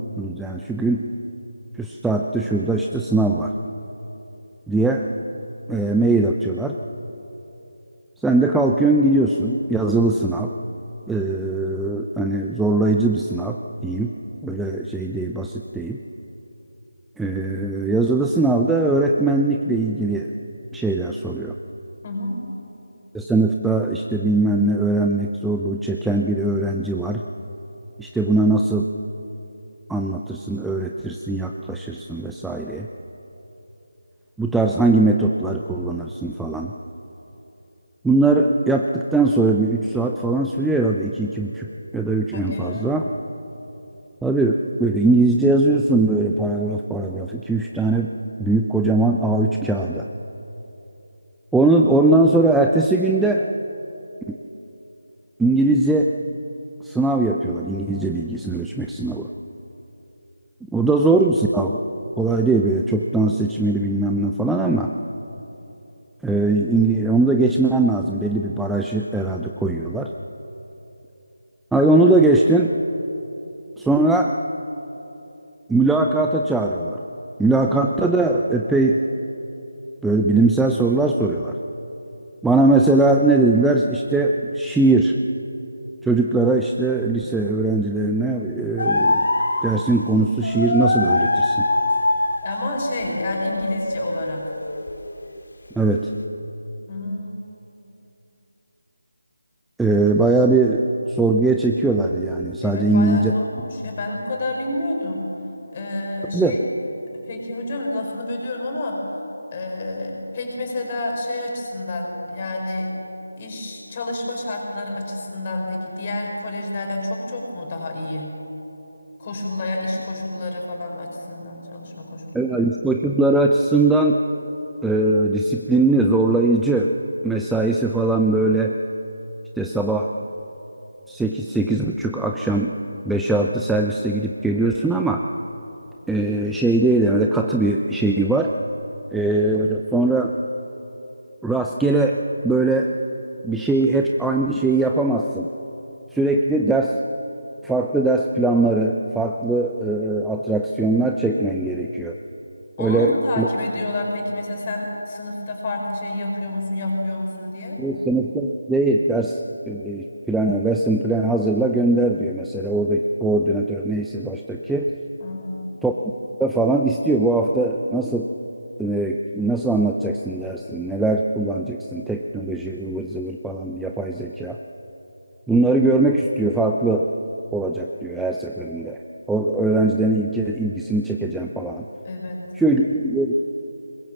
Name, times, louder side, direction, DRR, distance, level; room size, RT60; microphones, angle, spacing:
voice 1, 0.2-1.1 1.8-3.5 4.7-5.0 5.7-6.8 8.2-10.5 11.1-14.1 14.4-16.0 17.2-20.3 20.7-21.5 23.1-27.2 28.0-28.9 29.9-32.9 34.4-36.7 38.0-41.7 41.9-43.0 44.2-48.1 48.4-50.0 51.5-53.4 54.3-54.4 55.4-56.2 56.8-59.3 60.7-61.8 62.2-64.9 66.2-70.1 71.7-72.7 73.8-74.3 75.7-77.0 77.4-79.0 80.0-81.5 82.4-85.1 86.0-89.3 89.6-91.7 95.8-96.1 99.8-103.3 106.3-106.6 122.3-124.2 124.8-127.0 127.2-128.8 129.6-130.1 131.1-132.7 133.0-135.2 136.1-138.5 139.1-140.3 141.4-142.2 142.4-143.0 143.4-145.5 146.1-146.9 147.6-152.2 152.8-153.5 157.8-159.4 159.7-164.9 165.8-165.9 166.4-168.3 168.8-174.6 175.5-177.1 177.5-179.0 179.3-181.9 182.6-183.3, right 2 dB, ahead, 1 dB, 0.5 m, -20 dB
voice 2, 22.0-22.4 42.3-42.9 60.7-60.8 92.4-94.5 96.9-97.4 102.6-105.2 105.7-106.6 107.1-109.0 109.5-112.9 113.4-118.3 119.2-122.5 152.8-157.8 165.2-165.6 182.0-182.4, left 1 dB, 25° left, 0 dB, 4.6 m, -29 dB
sound 1, 88.8-89.8 90.4-92.6 93.0-95.4 95.8-96.3, left 2 dB, 70° left, 3.0 m, -23 dB
22.0 x 21.0 x 7.3 m, 3.0 s
figure-of-eight pair, 170°, 0 cm